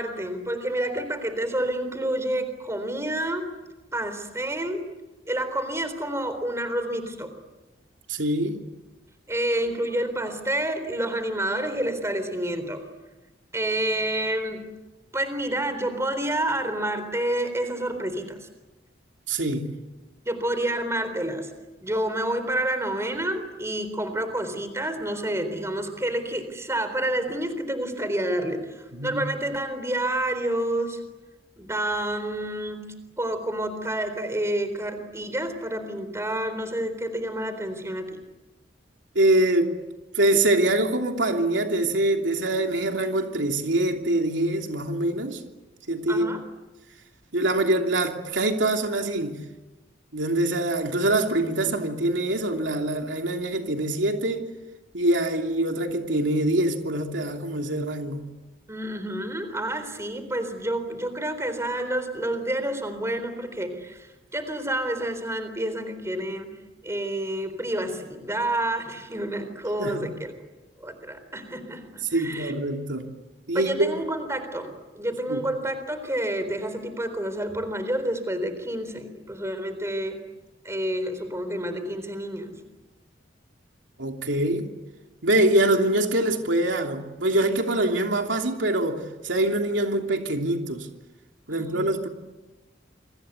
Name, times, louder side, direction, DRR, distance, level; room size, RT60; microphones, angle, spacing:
voice 1, 0.0-3.5 3.9-4.8 5.3-7.3 9.3-12.8 13.5-14.6 15.1-18.4 20.2-21.5 21.8-31.0 31.6-32.8 33.2-38.2 46.1-46.4 58.7-66.5 66.8-70.3 70.8-72.5 73.5-80.2 80.6-82.6 91.5-92.0, right 1 dB, 15° right, 9 dB, 3.9 m, -29 dB
voice 2, 8.1-8.6 19.3-19.7 29.0-29.2 39.1-39.7 40.1-45.4 45.9-46.3 47.3-49.4 50.1-54.4 54.9-58.2 69.8-70.1 72.1-73.1 73.5-73.9 75.3-75.4 84.0-84.7 85.2-90.9 91.5-92.1, right 1 dB, 85° right, 3 dB, 3.0 m, -24 dB
28.0 x 25.0 x 8.2 m, 1.1 s
head